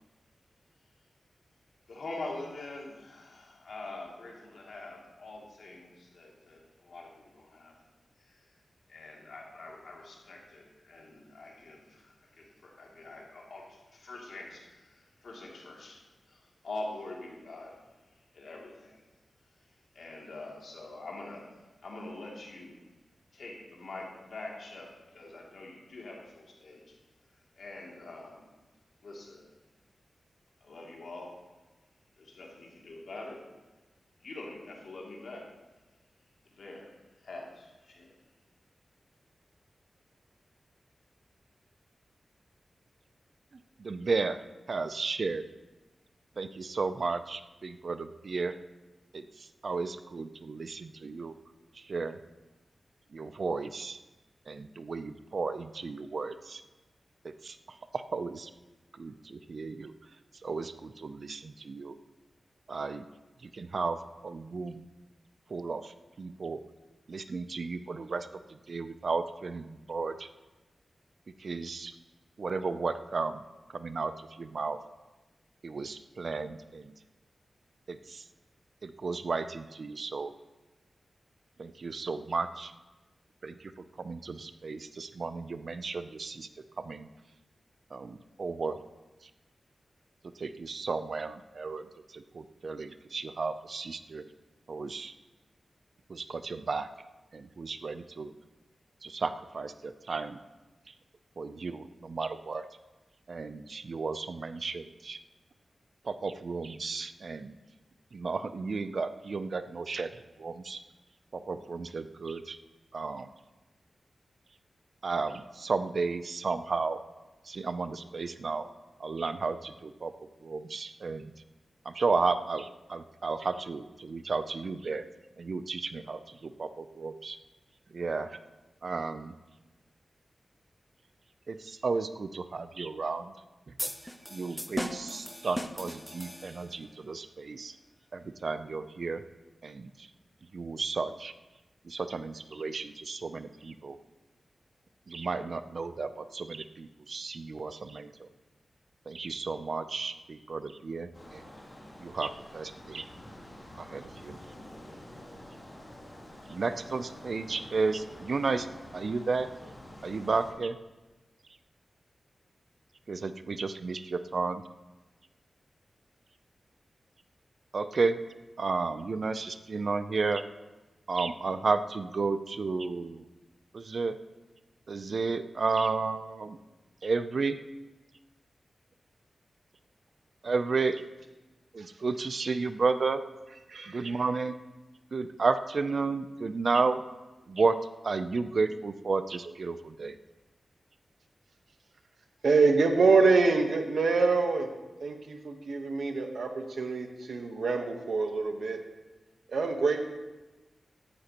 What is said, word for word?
The home I live in, uh, grateful to have all the things that, that a lot of people don't have, and I, I, I respect it, and I give, I give, I mean, I, I'll, first things, first things first. All glory be to God in everything, and uh, so I'm gonna, I'm gonna let you take the mic back, Chef, because I know you do have a full stage, and uh, listen, I love you all. There's nothing you can do about it. You don't even have to love me back. The bear has shared. The bear has shared. Thank you so much, Big Brother Bear. It's always good to listen to you share your voice and the way you pour into your words. It's always good to hear you. It's always good to listen to you. Uh, you can have a room full of people listening to you for the rest of the day without feeling bored, because whatever word come, coming out of your mouth, it was planned and it's it goes right into your soul. Thank you so much. Thank you for coming to the space this morning. You mentioned your sister coming um, over to take you somewhere on errand. It's a good feeling because you have a sister who's who's got your back and who's ready to to sacrifice their time for you no matter what. And you also mentioned pop-up rooms, and no, you ain't got you ain't got no shared rooms. Pop-up rooms are good. Um, um, someday, somehow, see, I'm on the space now. I'll learn how to do pop-up rooms, and I'm sure I'll have, I'll, I'll, I'll have to, to reach out to you there, and you will teach me how to do pop-up rooms. Yeah. Um, it's always good to have you around. You bring such positive energy to the space every time you're here, and you such you're such an inspiration to so many people. You might not know that, but so many people see you as a mentor. Thank you so much, Big Brother Beer, and you have the best day ahead of you. Next on stage is Eunice. Are you there? Are you back here? Because we just missed your turn. Okay, um, Eunice is still not here. Um, I'll have to go to, was it, is it, um, Avery? Avery, it's good to see you, brother. Good morning, good afternoon, good now. What are you grateful for this beautiful day? Hey, good morning, good now, and thank you for giving me the opportunity to ramble for a little bit. I'm great.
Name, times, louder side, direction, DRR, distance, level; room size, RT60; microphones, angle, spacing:
voice 1, 1.9-7.8 8.2-8.4 8.9-17.8 18.3-19.0 19.9-21.5 21.8-22.8 23.3-27.0 27.6-28.5 29.0-29.5 30.6-31.4 32.2-33.4 34.2-35.5 36.4-38.1, left 2 dB, 80° left, -2 dB, 2.7 m, -44 dB
voice 2, 43.8-44.4 44.7-45.4 46.4-48.5 49.1-51.4 51.7-52.2 53.1-54.0 54.5-56.6 57.4-58.5 58.9-59.9 60.4-62.0 62.7-63.0 63.4-64.9 65.5-66.6 67.1-70.3 71.4-71.9 72.4-73.4 73.7-74.8 75.6-76.9 77.9-78.3 78.8-80.3 81.6-82.7 83.4-86.5 86.8-87.1 87.9-88.8 89.2-89.3 90.4-94.2 94.7-95.1 96.1-96.9 97.3-98.3 99.0-100.4 100.9-101.0 101.4-102.6 103.3-105.2 106.0-107.6 108.1-110.8 111.3-112.6 112.9-113.3 115.0-117.0 117.4-118.7 119.0-120.1 120.4-121.3 121.8-125.1 125.4-127.4 127.9-128.4 128.8-129.3 131.5-133.3 134.3-137.8 138.1-139.2 139.6-140.1 140.5-141.3 141.8-144.0 145.1-148.3 149.1-151.5 152.0-153.1 153.8-154.4 156.5-158.7 158.9-159.5 160.0-160.8 163.1-164.6 167.7-168.2 168.6-170.4 171.1-173.3 173.7-174.2 174.9-176.6 177.0-177.6 180.4-181.0 181.7-183.2 183.9-184.6 185.1-187.0 187.5-187.8 188.0-190.2, right 4 dB, 55° right, 11 dB, 0.5 m, -33 dB
sound 1, 133.8-136.9, equal, 5° left, 0.6 m, -38 dB
sound 2, 151.1-160.5, left 1 dB, 25° left, 2.7 m, -48 dB
voice 3, 183.7-184.0 192.4-194.7 195.0-198.8 199.5-200.0, right 4 dB, 85° right, 4 dB, 1.1 m, -25 dB
16.0 x 11.5 x 3.0 m, 1.1 s
wide cardioid pair, 140°, 0 cm